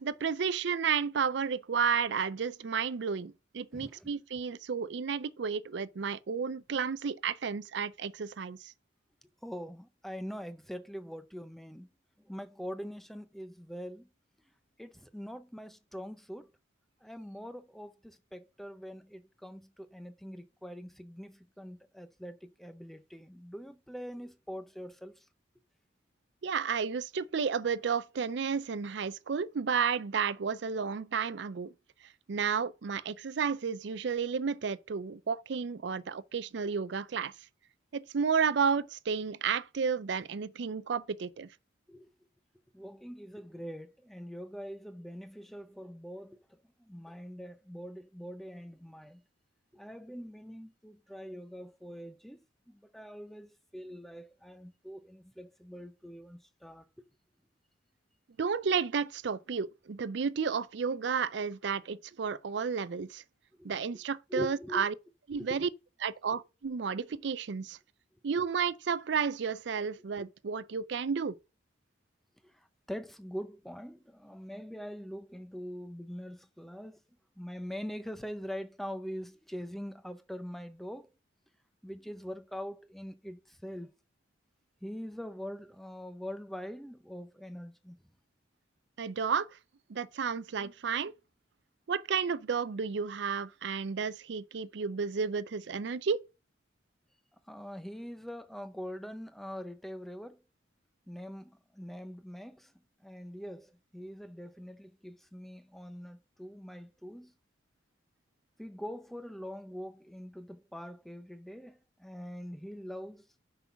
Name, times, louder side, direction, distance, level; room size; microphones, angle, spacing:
voice 1, 0.0-8.7 26.4-31.7 32.3-37.3 37.9-41.5 58.4-63.2 63.6-64.9 65.3-65.7 66.0-67.8 68.2-71.3 89.0-89.6 89.9-91.1 91.9-96.2, right 6 dB, 65° right, 0.4 m, -32 dB
voice 2, 3.7-4.1 9.4-11.9 12.2-14.1 14.8-16.5 17.0-25.3 41.9-42.1 42.7-49.2 49.7-52.4 52.7-56.9 63.6-63.8 64.3-64.8 65.4-65.7 66.3-66.4 72.4-77.0 77.4-81.1 81.8-83.9 84.8-88.0 97.5-100.4 101.1-102.7 103.0-107.3 108.6-113.3, equal, ahead, 0.6 m, -43 dB
6.1 x 5.4 x 5.7 m
head